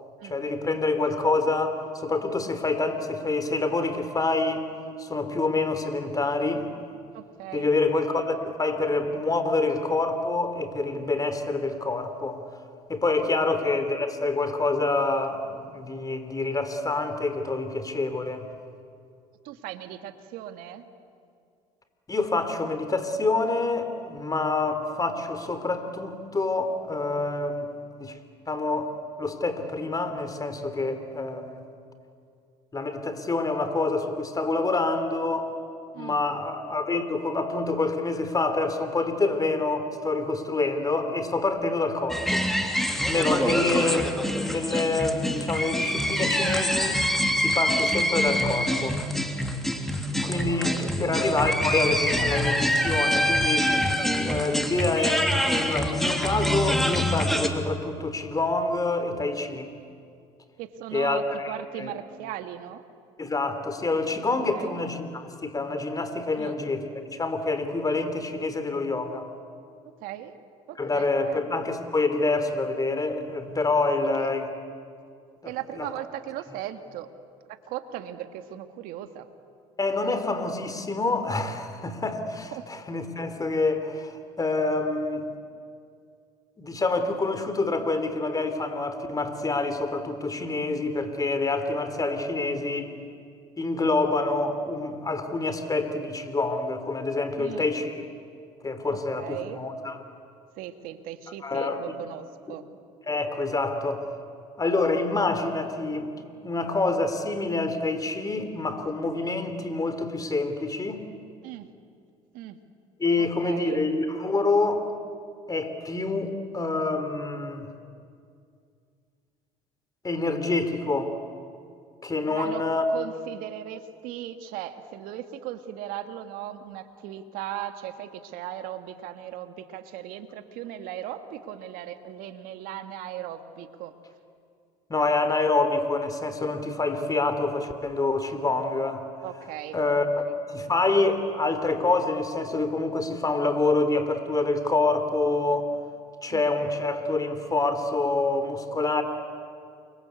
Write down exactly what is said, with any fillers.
cioè devi prendere qualcosa, soprattutto se fai tanti, se, fai, se i lavori che fai sono più o meno sedentari, okay. Devi avere qualcosa che fai per muovere il corpo e per il benessere del corpo. E poi è chiaro che deve essere qualcosa di, di rilassante che trovi piacevole. Tu fai meditazione? Io faccio meditazione, ma faccio soprattutto eh, diciamo lo step prima, nel senso che eh, la meditazione è una cosa su cui stavo lavorando, mm. ma avendo appunto qualche mese fa perso un po' di terreno, sto ricostruendo e sto partendo dal corpo. Nelle, nelle, diciamo, nelle discipline cinesi si parte sempre dal corpo. Quindi per arrivare poi alla meditazione, quindi eh, l'idea è, nel mio caso, io faccio soprattutto Qigong e Tai Chi. Che sono e al, tipo arti marziali, no? Esatto, sì, allora, il Qigong è più una ginnastica, una ginnastica energetica, diciamo che è l'equivalente cinese dello yoga. Ok. okay. Per dare, per, anche se poi è diverso da vedere, però è il... È la prima la... volta che lo sento, raccontami perché sono curiosa. Eh, non è famosissimo, nel senso che ehm, diciamo è più conosciuto tra quelli che magari fanno arti marziali, soprattutto cinesi, perché le arti marziali cinesi inglobano un, alcuni aspetti di Qigong, come ad esempio il Tai Chi, che forse è la più famosa. Sì, sì, il Tai Chi eh, lo conosco. Ecco, esatto. Allora, immaginati una cosa simile al Tai Chi, ma con movimenti molto più semplici. Mm. Mm. E, come dire, il lavoro è più um, energetico che non... Ma lo considereresti, cioè, se dovessi considerarlo, no, un'attività, cioè, sai che c'è aerobica, anaerobica, cioè rientra più nell'aerobico o nell'anaerobico? No, è anaerobico, nel senso non ti fai il fiato facendo Qigong. Okay. Eh, ti fai altre cose, nel senso che comunque si fa un lavoro di apertura del corpo, c'è un certo rinforzo muscolare.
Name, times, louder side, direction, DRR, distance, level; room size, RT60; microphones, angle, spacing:
voice 1, 0.3-4.6 5.0-6.7 7.5-12.4 12.9-18.5 22.1-27.7 28.0-28.2 28.5-28.9 29.2-31.6 32.7-35.6 36.0-42.4 43.1-44.1 44.4-47.0 47.3-49.0 50.2-53.7 54.3-59.7 60.9-61.2 61.4-61.9 63.2-69.3 70.8-74.5 75.4-75.5 75.8-75.9 79.8-85.3 86.6-92.9 93.6-98.1 98.6-100.0 101.4-101.8 103.1-104.1 104.6-106.1 106.4-111.1 113.0-114.8 115.5-117.7 120.0-121.1 122.0-122.9 134.9-139.0 139.7-145.7 146.2-149.0, left 3 dB, 25° left, 9 dB, 3.8 m, -27 dB
voice 2, 7.1-7.7 13.1-13.2 19.4-20.9 35.9-36.3 43.1-43.6 50.6-50.9 60.6-62.8 64.5-64.7 66.4-66.6 70.0-70.3 70.7-71.4 74.2-74.3 75.4-77.1 77.5-79.3 82.5-82.6 97.4-97.6 98.9-99.6 100.6-102.7 111.4-111.8 112.3-112.6 113.2-113.8 122.3-122.6 122.9-133.9 139.2-139.9 146.3-146.5, right 11 dB, 70° right, 8 dB, 1.9 m, -38 dB
sound 1, 42.1-57.5, equal, ahead, 3.2 m, -25 dB
29.0 x 24.5 x 8.4 m, 2.3 s
hypercardioid pair, 70°, 15 cm